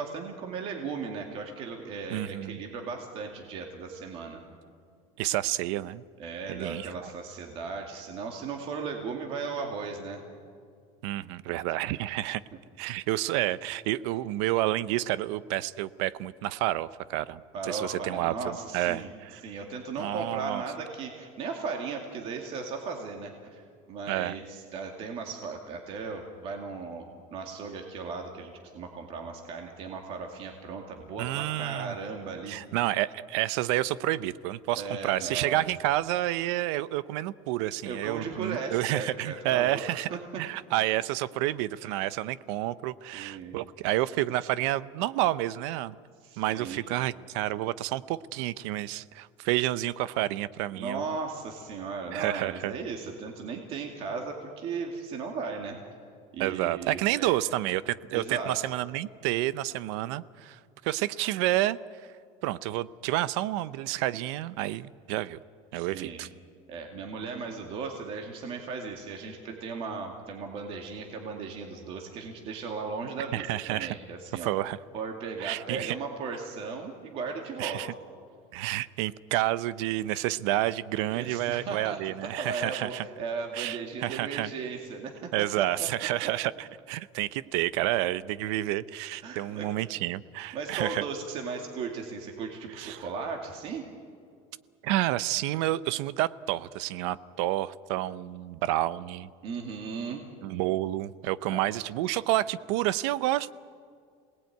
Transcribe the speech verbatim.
bastante comer legume, né? Que eu acho que ele é, uhum. equilibra bastante a dieta da semana. E sacia, né? É, dá aquela saciedade. Senão, se não for o legume, vai ao arroz, né? Uhum, verdade. Eu sou, é, eu, o meu, além disso, cara, eu peço, eu peco muito na farofa, cara. Não sei se você Farofa, tem um né? hábito. Nossa, É. sim, sim. Eu tento não comprar Nossa. nada que. Nem a farinha, porque daí isso é só fazer, né? É. Mas tá- tem umas. fa- Até vai no, no açougue aqui ao lado que a gente costuma comprar umas carnes, tem uma farofinha pronta, boa pra Hum. caramba ali. Não, é- essas daí eu sou proibido, pô, eu não posso É, comprar. Se chegar aqui em não. casa, aí é eu, eu comendo puro, assim. Eu como Eu, de colher, eu- sério, cara, tá é. louco. Aí essa eu sou proibido. Eu falei, não, essa eu nem compro. Sim, Aí eu fico na farinha normal mesmo, né? Mas eu fico, sim. ai, cara, eu vou botar só um pouquinho aqui, mas feijãozinho com a farinha pra mim é um. Nossa senhora, não, mas é isso, eu tento nem ter em casa porque senão vai, né? Exato. É que nem E. doce também. Eu tento, eu tento na Exato. semana nem ter na semana, porque eu sei que tiver, pronto, eu vou, tipo, ah, só uma beliscadinha, aí já viu. Eu evito. Sim. É, minha mulher é mais o doce, daí a gente também faz isso. E a gente tem uma, tem uma bandejinha que é a bandejinha dos doces que a gente deixa lá longe da vista também. Que é Por assim, ó, favor. pode pegar, pega uma porção e guarda de volta. Em caso de necessidade grande, vai, vai ali, né? Exato. É, é a bandejinha de emergência, né? Exato. Tem que ter, cara. A gente tem que viver, ter um momentinho. Mas qual o doce que você mais curte, assim? Você curte tipo chocolate, assim? Cara, sim, mas eu, eu sou muito da torta, assim, uma torta, um brownie, um Uhum. bolo, é o que eu mais, tipo, o chocolate puro, assim, eu gosto,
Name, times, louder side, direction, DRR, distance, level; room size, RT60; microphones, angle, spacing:
voice 1, 0.0-4.4 6.2-10.2 17.5-19.1 19.4-32.6 34.8-35.6 37.8-40.4 41.8-42.0 43.1-43.6 46.2-46.8 50.8-55.8 56.3-57.4 58.1-58.7 65.7-66.2 66.7-74.5 74.9-77.8 81.1-85.7 86.2-86.3 89.2-89.7 90.5-93.9 99.4-100.3 101.5-101.6, right 4 dB, 40° right, 2 dB, 2.3 m, -36 dB
voice 2, 2.1-2.6 5.2-6.0 6.5-7.1 11.0-12.4 12.8-17.4 17.7-19.4 20.0-20.6 24.1-24.3 31.2-32.0 32.5-40.1 40.4-45.9 46.4-51.0 52.1-52.7 56.4-61.8 62.4-65.4 65.7-66.3 73.3-73.9 74.4-74.8 75.4-75.9 77.6-77.9 78.5-83.0 83.5-84.5 85.3-91.0 92.8-93.0 94.8-99.3 100.4-103.5, right 15 dB, 75° right, 17 dB, 0.7 m, -29 dB
27.5 x 19.0 x 9.3 m, 2.2 s
cardioid pair, 175°, 15 cm